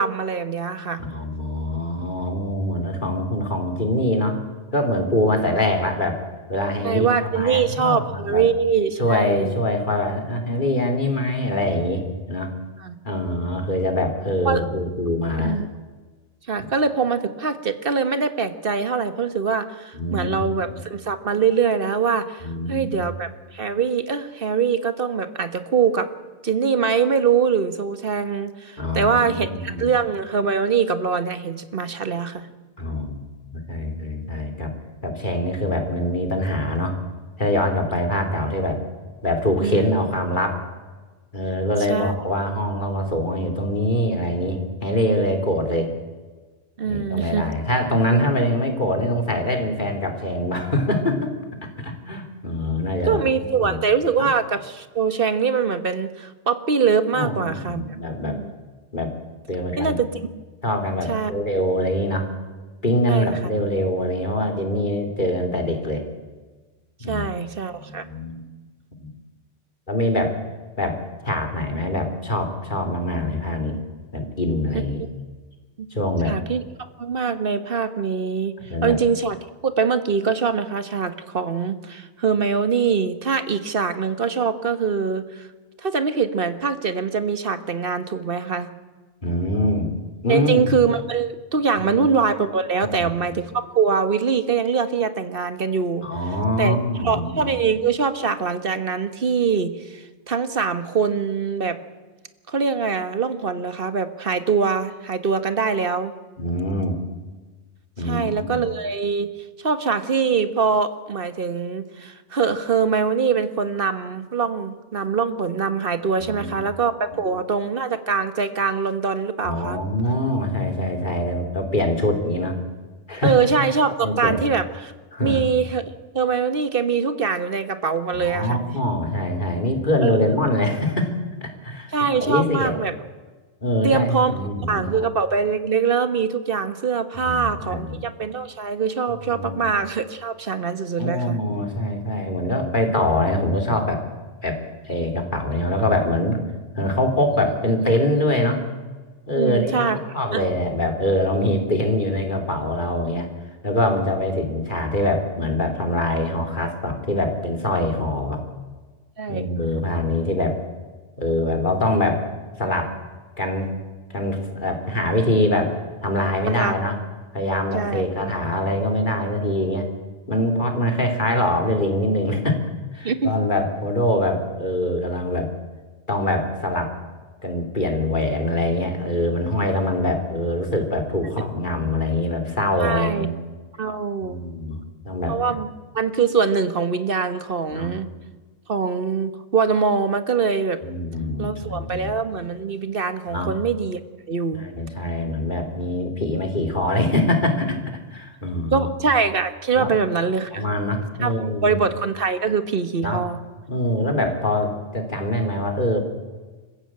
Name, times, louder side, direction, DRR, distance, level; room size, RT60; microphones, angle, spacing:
voice 1, 0.0-1.0 6.8-9.6 12.8-13.0 14.4-14.6 15.4-15.7 16.5-26.1 26.4-32.5 39.6-39.9 41.9-42.1 46.8-47.5 53.1-57.8 58.2-58.5 59.8-60.1 61.1-61.3 63.1-63.5 67.1-68.0 75.8-75.9 76.2-76.6 77.0-78.5 78.8-79.4 79.6-85.5 85.8-88.7 90.3-96.0 96.6-96.8 97.0-101.8 102.5-106.1 108.0-109.3 109.6-119.8 123.2-124.9 125.2-125.8 126.1-128.7 130.0-130.2 131.9-133.0 133.8-134.4 134.7-141.4 149.3-150.5 159.2-159.5 166.5-166.7 167.7-168.1 173.0-173.3 182.8-183.3 183.8-184.4 185.3-185.7 185.9-188.1 188.7-190.8 191.4-194.0 194.3-194.6 198.7-200.6 201.2-203.4, right 5 dB, 55° right, 11 dB, 1.6 m, -23 dB
voice 2, 1.0-4.4 4.7-6.2 6.5-8.5 9.0-12.5 13.0-15.6 19.9-20.8 22.4-23.1 28.8-29.9 32.8-33.3 33.5-34.7 35.0-37.0 37.4-38.8 39.2-40.6 41.3-45.9 46.8-53.8 54.2-54.3 57.1-58.4 58.9-59.1 59.5-60.0 60.6-62.3 62.8-66.0 67.0-67.3 67.7-68.4 69.0-69.1 69.9-70.3 70.8-71.0 71.2-73.8 74.1-75.0 75.9-76.3 78.7-79.0 89.2-89.9 90.2-90.7 91.8-92.0 92.8-93.2 96.0-97.6 106.4-107.0 108.0-108.6 116.2-116.6 119.4-122.6 123.1-123.4 124.0-124.4 125.1-125.4 128.1-131.1 131.4-132.7 133.6-135.0 137.2-137.9 139.3-139.6 141.0-144.0 144.4-144.6 144.8-146.4 146.8-148.6 149.3-153.3 153.6-158.4 159.3-160.5 161.2-162.2 162.6-162.9 163.4-163.7 164.1-165.7 166.0-167.0 167.3-169.9 170.3-172.6 172.9-175.5 176.1-176.9 177.4-183.3 184.2-185.4 187.7-187.9 190.8-192.1 193.3-193.5 194.5-198.9 199.7-199.9 200.5-201.8 203.0-203.2 203.7-206.0, left 1 dB, 45° left, 4 dB, 3.5 m, -24 dB
25.5 x 15.0 x 8.8 m, 1.3 s
omnidirectional pair, 1.1 m